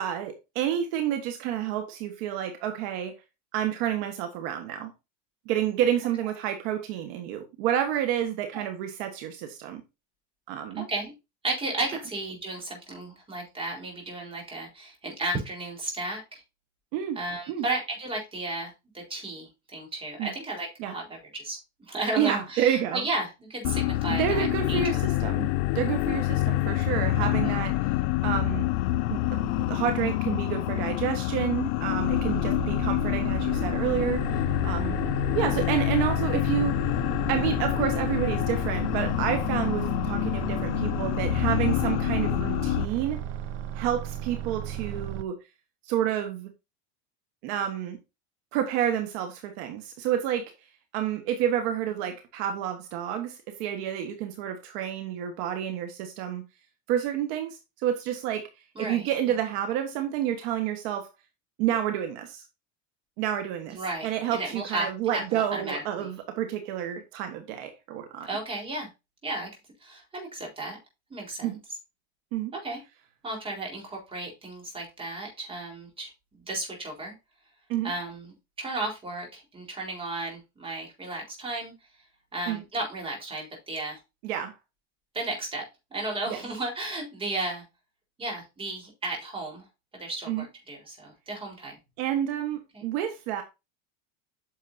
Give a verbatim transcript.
Uh, anything that just kinda helps you feel like, "Okay, I'm turning myself around now." Getting getting something with high protein in you. Whatever it is that kind of resets your system. Um, Okay. I could I could yeah. see doing something like that, maybe doing like a an afternoon snack. Mm, Um, but mm, I, I do like the uh the tea thing too. I mm. think I like Yeah. hot beverages. I don't know. Yeah, there you But go. yeah, it could signify They're that they're I'm good for your aging. system. They're good for your system for sure. Having that, um, the hot drink can be good for digestion. Um, it can just be comforting, as you said earlier. Um, yeah. So and and also if you, I mean, of course, everybody's different, but I found with talking to different people that having some kind of routine helps people to sort of um, prepare themselves for things. So it's like, um, if you've ever heard of like Pavlov's dogs, it's the idea that you can sort of train your body and your system for certain things. So it's just like if you Right. get into the habit of something, you're telling yourself, now we're doing this. Now we're doing this. And Right. it And helps it you will kind ha- of let happen go of automatically. a particular time of day or whatnot. Okay, yeah. Yeah, I could I'd accept that. Makes Mhm. sense. Mhm. Okay. I'll try to incorporate things like that. Um, t- the switch over. Mhm. Um, turn off work and turning on my relaxed time. Um, Mhm. not relaxed time, but the uh, Yeah. the next step. I don't know Yes. the uh, yeah, the at home, but there's still Mhm. work to do. So the home time. And um, Okay. with that,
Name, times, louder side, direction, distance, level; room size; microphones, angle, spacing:
voice 1, 0.0-3.2 3.5-4.9 5.4-9.8 10.5-10.9 16.9-17.2 17.5-17.6 20.2-20.3 20.8-20.9 22.2-23.0 24.1-25.5 25.7-27.9 28.2-28.7 29.1-35.0 35.3-36.7 37.3-43.2 43.7-45.4 45.8-46.5 47.4-48.0 48.5-50.5 50.9-56.4 56.9-58.5 58.8-61.1 61.6-62.4 63.2-68.3 71.4-71.6 72.3-72.5 77.7-77.9 82.5-82.6 84.2-84.5 86.3-86.4 90.3-90.4 92.0-93.4, right 10 dB, 60° right, 1.6 m, -29 dB
voice 2, 10.8-11.1 11.4-16.4 17.2-21.0 21.3-21.6 21.9-25.2 27.2-27.6 52.0-52.1 58.7-59.1 63.7-64.9 65.1-66.1 68.2-68.9 69.2-69.5 69.8-70.8 71.1-71.6 72.5-72.8 73.2-77.1 77.8-81.7 82.3-84.0 85.1-85.6 85.9-87.6 88.2-89.6 89.9-91.8 92.7-92.8, right 2 dB, 15° right, 4.2 m, -34 dB
sound 1, 23.6-42.8, left 17 dB, 60° left, 0.7 m, -27 dB
sound 2, 32.1-45.2, right 9 dB, 40° right, 0.8 m, -35 dB
9.2 x 6.6 x 2.7 m
supercardioid pair, 160°, 34 cm